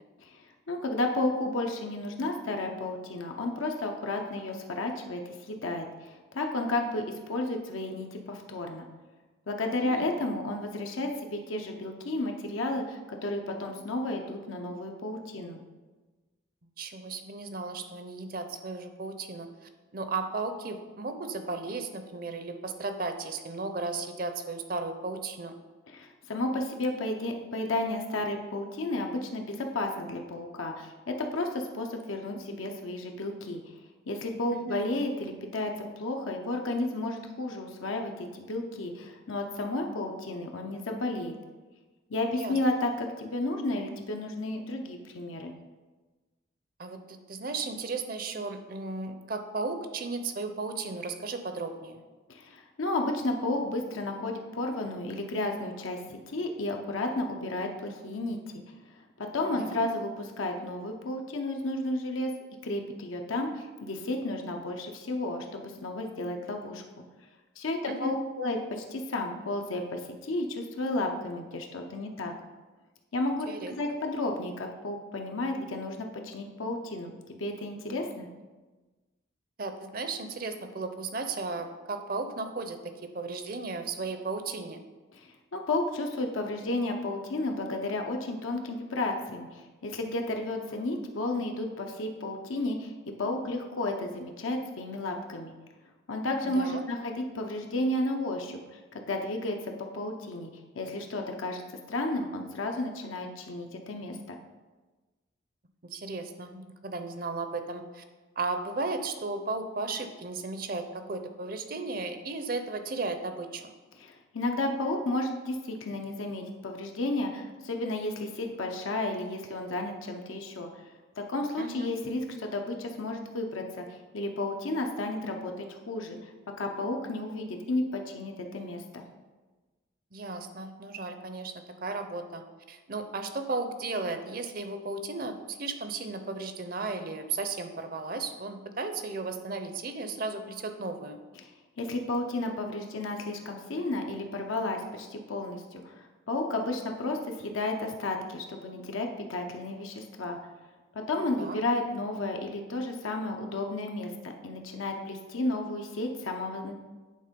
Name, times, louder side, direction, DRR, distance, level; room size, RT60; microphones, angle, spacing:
voice 1, 0.2-8.9 9.5-15.6 25.9-33.6 34.1-41.3 42.1-45.5 52.3-58.4 59.2-62.3 62.6-66.8 67.6-72.3 73.1-78.3 85.1-92.9 93.2-95.5 96.1-100.5 100.7-101.6 101.9-104.2 114.0-120.8 121.2-126.3 126.6-129.0 141.4-141.5 141.8-150.4 150.9-156.7, left 2 dB, 90° left, 3 dB, 0.7 m, -32 dB
voice 2, 9.8-10.1 16.8-19.5 19.9-25.5 34.5-34.9 42.3-42.6 46.8-52.0 59.5-59.9 67.9-68.1 73.5-73.7 79.6-82.8 83.1-84.8 96.4-96.9 105.8-108.0 108.4-113.7 121.6-121.9 130.1-132.4 132.7-141.2 151.4-151.6, right 3 dB, 45° right, 7 dB, 0.6 m, -35 dB
8.6 x 3.7 x 5.1 m, 1.2 s
head